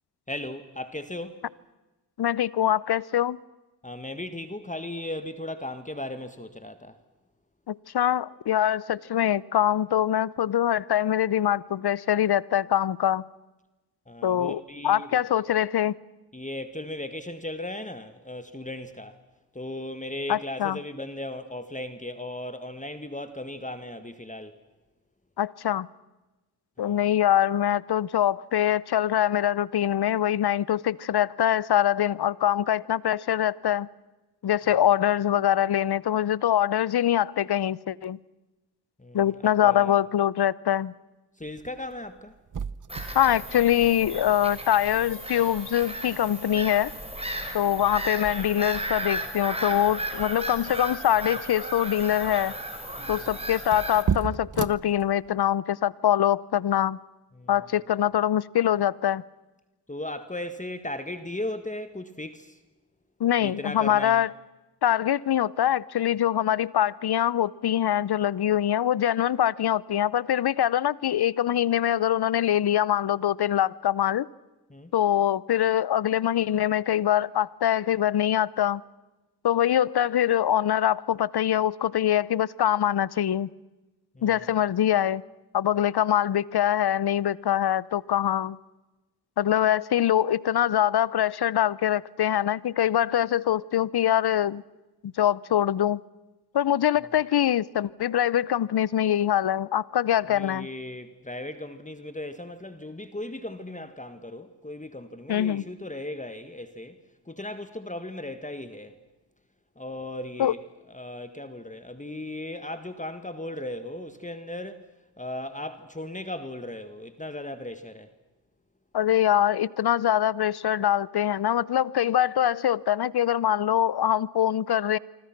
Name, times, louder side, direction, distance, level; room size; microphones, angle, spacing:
voice 1, 0.3-1.4 3.8-7.0 14.1-15.1 16.3-19.2 19.5-24.6 26.8-27.1 39.0-39.3 39.6-40.0 41.4-42.3 53.0-53.4 57.3-57.6 59.9-62.6 63.4-64.2 74.7-74.9 84.1-84.6 100.3-107.0 107.2-108.9 109.8-110.6 110.9-114.8 115.2-118.1, left 1 dB, 20° left, 1.7 m, -37 dB
voice 2, 2.2-3.4 7.7-13.2 14.2-16.0 20.3-20.8 25.4-25.9 26.8-33.9 34.4-38.2 39.1-40.9 43.1-46.9 47.5-52.5 53.1-57.0 57.5-59.2 63.2-64.3 64.8-74.3 74.9-78.8 79.4-83.5 84.2-85.2 85.5-88.6 89.4-94.6 95.0-96.0 96.5-100.7 105.3-105.6 110.4-110.5 118.9-125.0, left 11 dB, 70° left, 0.7 m, -24 dB
sound 1, 41.4-55.6, right 7 dB, 50° right, 0.9 m, -38 dB
Bird vocalization bird call bird song / Gull seagull, 42.9-54.0, right 1 dB, 15° right, 4.8 m, -35 dB
25.5 x 25.5 x 6.0 m
cardioid pair, 50°, 40 cm